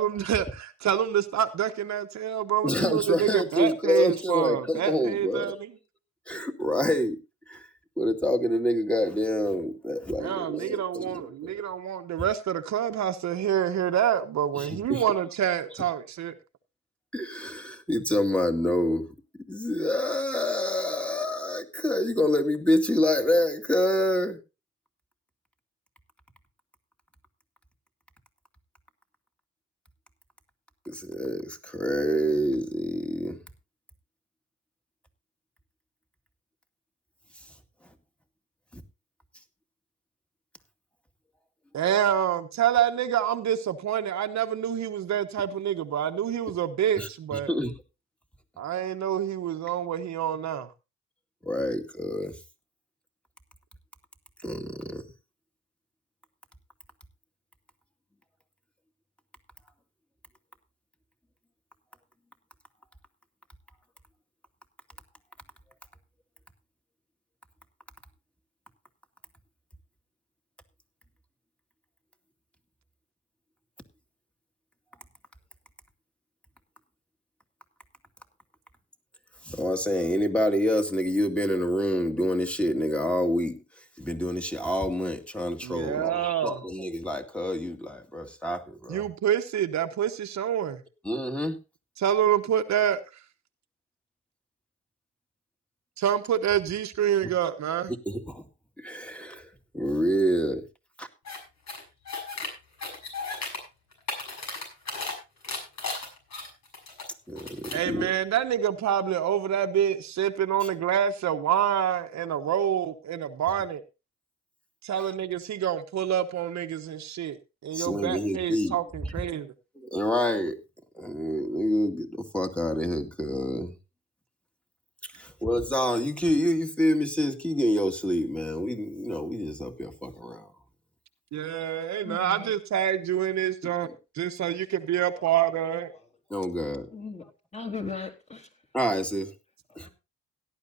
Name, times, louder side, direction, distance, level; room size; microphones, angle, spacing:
voice 1, 0.0-5.7 10.2-16.3 41.7-47.5 48.6-50.7 85.6-86.6 88.9-90.8 92.0-93.2 96.0-97.9 107.7-113.8 114.8-117.4 117.6-119.5 131.3-135.9, right 10 dB, 65° right, 1.1 m, -27 dB
voice 2, 2.6-5.6 6.3-7.2 7.5-7.7 8.0-11.1 11.4-11.5 14.6-15.0 17.1-19.1 19.5-24.4 30.9-33.4 38.7-38.8 47.0-47.7 51.4-52.4 54.4-55.0 79.4-83.6 84.0-89.0 91.1-91.6 98.1-98.4 98.8-100.6 101.0-101.1 107.3-108.1 117.7-118.8 119.8-120.6 120.9-123.7 125.1-130.5 136.3-136.9 138.7-139.3 139.8-139.9, left 1 dB, 5° left, 2.2 m, -27 dB
sound 1, 101.3-101.4 101.7-102.5 102.8-103.6 103.9-105.1 105.4-107.0 107.4-107.8, left 3 dB, 60° left, 6.3 m, -35 dB
voice 3, 132.0-132.5 135.2-135.3 136.9-137.2 137.5-138.5 139.7-139.9, left 4 dB, 20° left, 3.5 m, -38 dB
17.0 x 11.0 x 2.7 m
cardioid pair, 90°, 30 cm